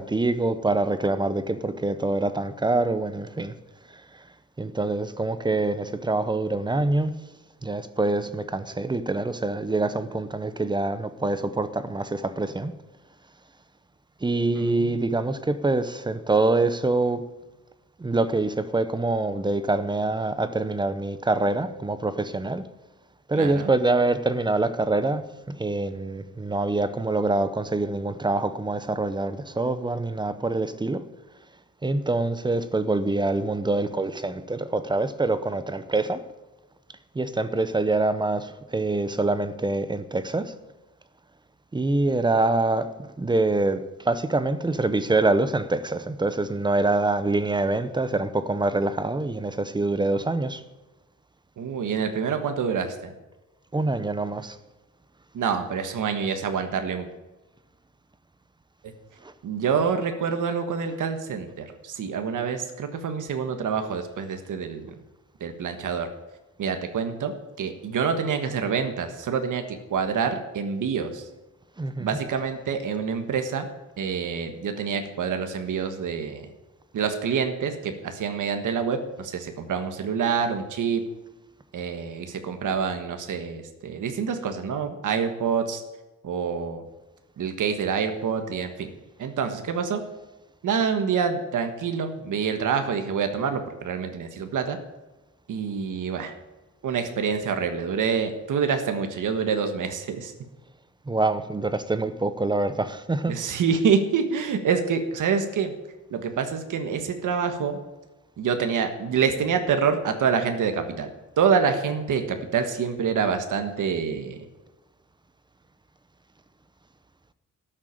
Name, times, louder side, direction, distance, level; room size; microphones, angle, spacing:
voice 1, 0.0-3.5 4.6-7.1 7.6-12.7 14.2-17.2 18.0-22.6 23.3-31.0 31.8-36.2 37.1-40.5 41.7-42.9 43.2-50.6 53.7-54.6 59.2-59.3 71.8-72.4 101.1-103.3 103.7-103.8, right 2 dB, 15° right, 0.6 m, -25 dB
voice 2, 14.5-15.0 23.3-23.7 51.6-53.1 55.3-57.1 59.4-64.9 65.4-66.1 66.6-69.6 69.9-71.3 72.0-73.7 74.0-76.5 76.9-81.0 81.7-85.8 86.2-86.8 87.4-88.9 89.2-90.0 90.6-94.8 95.5-96.3 96.8-100.3 103.3-105.7 106.1-107.8 108.4-111.1 111.4-114.4, right 6 dB, 75° right, 1.4 m, -26 dB
12.5 x 7.5 x 8.7 m
wide cardioid pair, 180°, 32 cm